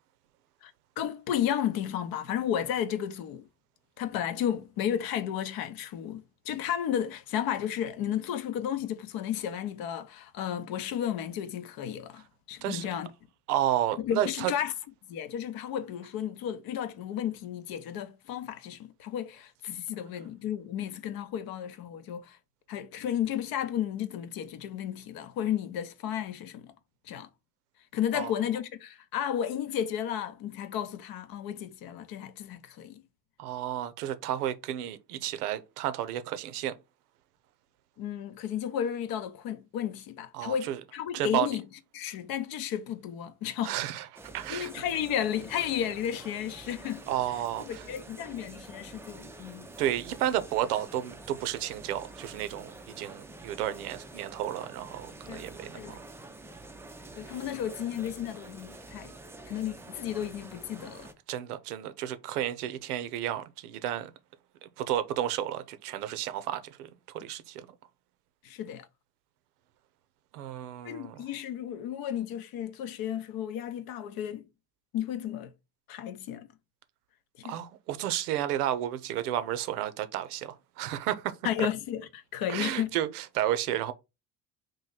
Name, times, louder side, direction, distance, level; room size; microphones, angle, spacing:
voice 1, 0.6-3.4 4.0-13.1 14.0-14.7 15.1-22.4 22.7-26.7 27.1-27.3 27.9-33.0 38.0-41.6 41.9-43.7 44.5-47.0 47.7-49.7 55.3-55.4 55.7-56.0 57.2-59.1 59.5-61.1 68.4-68.9 70.8-74.4 74.9-75.5 75.9-76.5 77.4-77.6 81.4-82.9, left 10 dB, 55° left, 0.6 m, -33 dB
voice 2, 13.5-14.5 28.1-28.3 33.4-36.7 40.3-40.8 41.1-41.6 43.6-44.1 44.3-44.7 47.1-47.8 49.8-52.7 53.0-55.9 61.3-64.1 64.6-66.9 67.1-67.6 70.3-71.2 77.4-81.7 82.5-83.9, right 12 dB, 85° right, 0.6 m, -32 dB
sound 1, 44.2-61.1, right 2 dB, 5° right, 0.3 m, -47 dB
2.9 x 2.6 x 3.7 m
hypercardioid pair, 70°, 44 cm